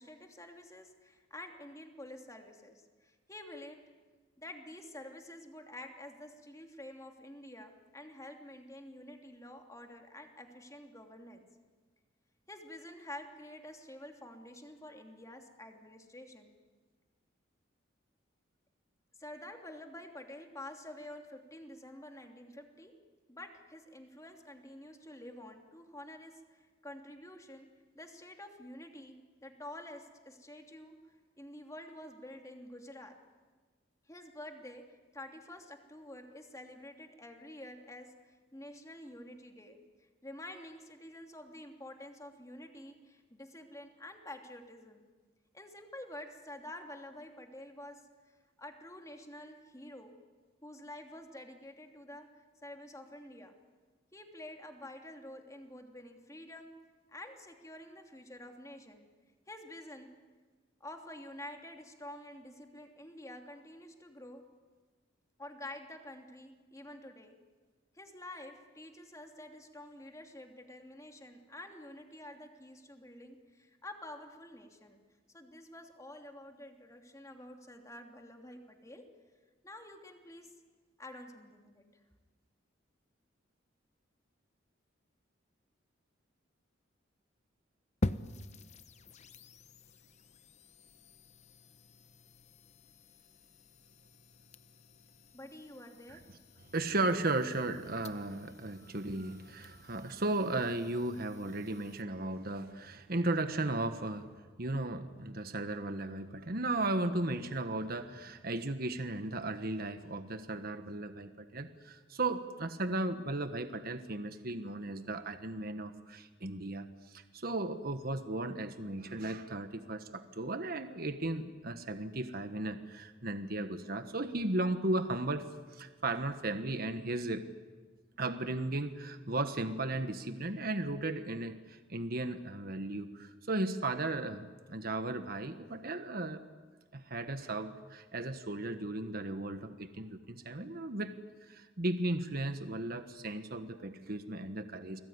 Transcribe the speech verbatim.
Administrative Services and Indian Police Services. He believed that these services would act as the steel frame of India and help maintain unity, law, order and efficient governance. His vision helped create a stable foundation for India's administration. Sardar Vallabhbhai Patel passed away on fifteenth December nineteen fifty, but his influence continues to live on. To honor his contribution, the Statue of Unity, the tallest statue in the world, was built in Gujarat. His birthday, thirty-first October, is celebrated every year as National Unity Day, reminding citizens of the importance of unity, discipline and patriotism. In simple words, Sardar Vallabhbhai Patel was a true national hero whose life was dedicated to the service of India. He played a vital role in both winning freedom and securing the future of nation. His vision of a united, strong and disciplined India continues to grow or guide the country even today. His life teaches us that strong leadership, determination and unity are the keys to building a powerful nation. So this was all about the introduction about Sardar Vallabhbhai Patel. Now you can please add on something in it. Buddy, you are there? Sure, sure, sure. Uh, actually, uh, so uh, you have already mentioned about the introduction of, uh, you know, the Sardar Vallabhbhai Patel. Now I want to mention about the education and the early life of the Sardar Vallabhbhai Patel. So uh, Sardar Vallabhbhai Patel, famously known as the Iron Man of India, so uh, was born, as you mentioned, like thirty-first October eighteen seventy-five in uh, Nandia, Gujarat. So he belonged to a humble farmer family, and his upbringing was simple and disciplined and rooted in uh, Indian uh, value. So his father, uh, Jawar Bhai Patel, uh, had uh, served as a soldier during the revolt of eighteen fifty-seven, uh, with deeply influenced Vallabh's sense of the patriotism and the courage.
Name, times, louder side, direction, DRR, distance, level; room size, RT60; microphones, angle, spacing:
voice 1, 0.0-3.8 4.4-11.5 12.5-16.5 19.2-23.0 23.3-27.7 27.9-29.2 29.4-31.0 31.4-33.2 34.1-39.8 40.2-45.0 45.5-50.2 50.6-52.3 52.6-53.6 54.1-56.7 57.1-59.1 59.5-60.1 60.8-64.4 65.4-67.4 67.9-75.0 75.3-79.1 79.6-80.5 81.0-81.8 95.3-96.2, left 1 dB, 15° left, 4 dB, 2.9 m, -49 dB
sound 1, 88.0-102.0, left 1 dB, 35° left, 0.8 m, -45 dB
voice 2, 96.7-104.3 104.6-127.4 128.2-136.4 136.9-141.2 141.5-145.0, right 2 dB, 50° right, 9 dB, 1.4 m, -35 dB
29.5 x 21.0 x 9.7 m, 1.4 s
head